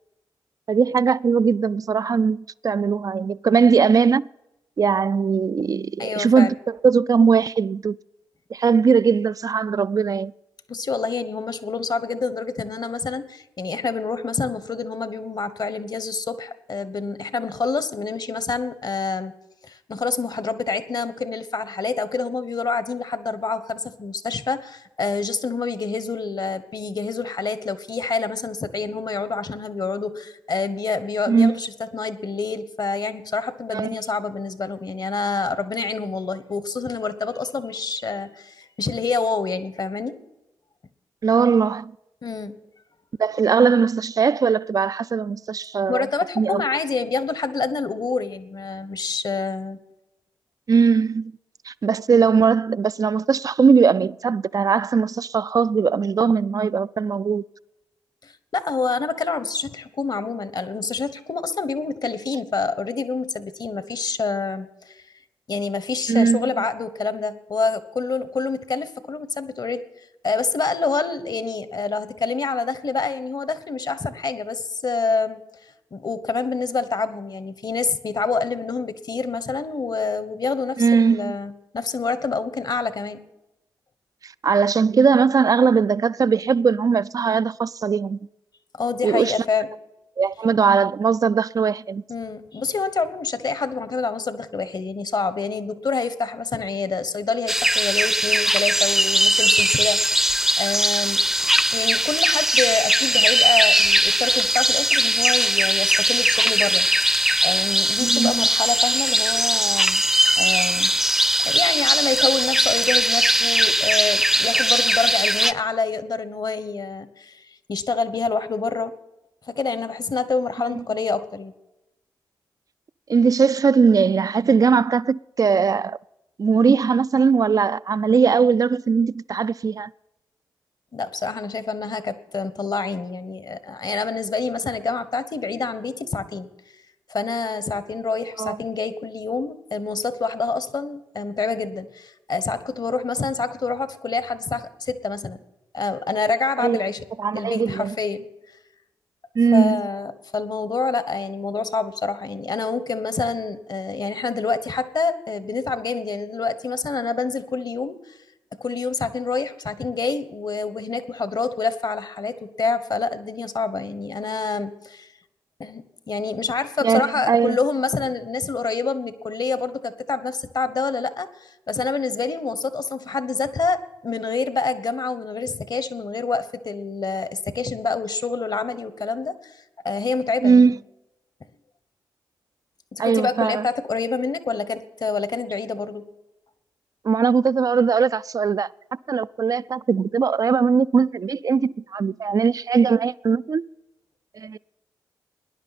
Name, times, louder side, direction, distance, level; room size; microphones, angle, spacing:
voice 1, 0.7-4.2 4.8-8.0 8.5-10.3 31.3-31.5 33.7-33.9 41.2-41.9 43.2-46.1 46.4-46.6 50.7-51.3 51.7-57.4 66.1-66.5 80.8-81.3 84.2-88.2 89.0-89.4 90.2-92.0 108.0-108.4 120.8-120.9 123.1-126.0 126.4-129.9 138.4-138.6 146.6-146.8 147.2-147.9 149.4-149.8 166.8-167.6 180.4-180.8 183.0-183.6 187.0-188.7 189.1-193.6 194.4-194.6, right 5 dB, 45° right, 0.4 m, -19 dB
voice 2, 6.0-6.5 10.7-19.3 19.6-40.2 42.2-42.6 45.9-49.8 58.2-65.0 65.5-69.8 70.2-83.2 88.8-89.7 92.1-106.9 107.4-110.1 110.4-110.9 111.4-117.4 117.7-118.9 119.5-121.5 130.9-136.5 137.1-145.4 145.7-147.0 147.3-148.2 149.5-158.2 158.5-165.1 165.6-180.6 182.9-186.0, left 4 dB, 50° left, 1.2 m, -27 dB
sound 1, 97.5-115.5, equal, 5° right, 0.6 m, -19 dB
18.5 x 10.5 x 4.2 m
supercardioid pair, 40°, 9 cm